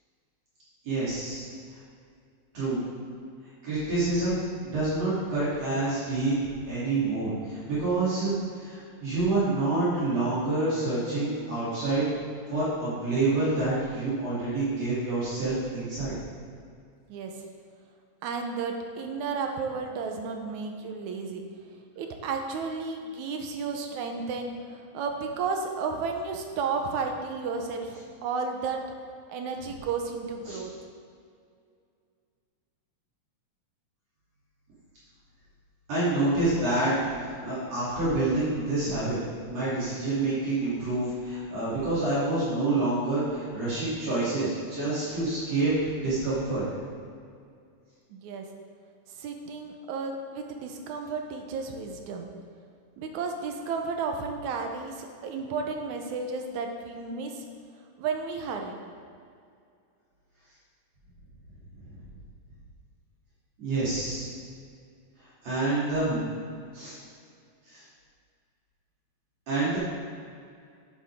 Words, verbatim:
Yes, true. Criticism does not cut as deep anymore because you are not longer searching outside for a label that you already gave yourself inside. Yes, and that inner approval does not make you lazy. It actually gives you strength, and uh, because uh, when you stop fighting yourself, all that energy goes into growth. I noticed that uh, after building this habit, my decision making improved uh, because I was no longer rushing choices just to escape discomfort. Yes, sitting uh, with discomfort teaches wisdom, because discomfort often carries important messages that we miss when we hurry. Yes, and the and the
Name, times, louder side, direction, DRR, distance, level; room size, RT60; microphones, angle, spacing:
voice 1, 0.8-1.5 2.5-2.8 3.6-4.4 4.6-6.4 6.7-12.1 12.5-16.2 30.5-30.6 35.9-39.2 39.5-46.6 63.6-64.3 65.4-66.2 66.7-66.9 67.7-67.8 69.5-69.8, right 2 dB, 60° right, -11 dB, 4.1 m, -27 dB
voice 2, 18.2-21.4 22.0-28.8 29.3-30.7 48.1-48.5 49.2-52.3 53.0-57.5 58.0-58.8, right 4 dB, 90° right, 3 dB, 2.3 m, -33 dB
10.5 x 8.4 x 3.7 m, 2.2 s
omnidirectional pair, 3.3 m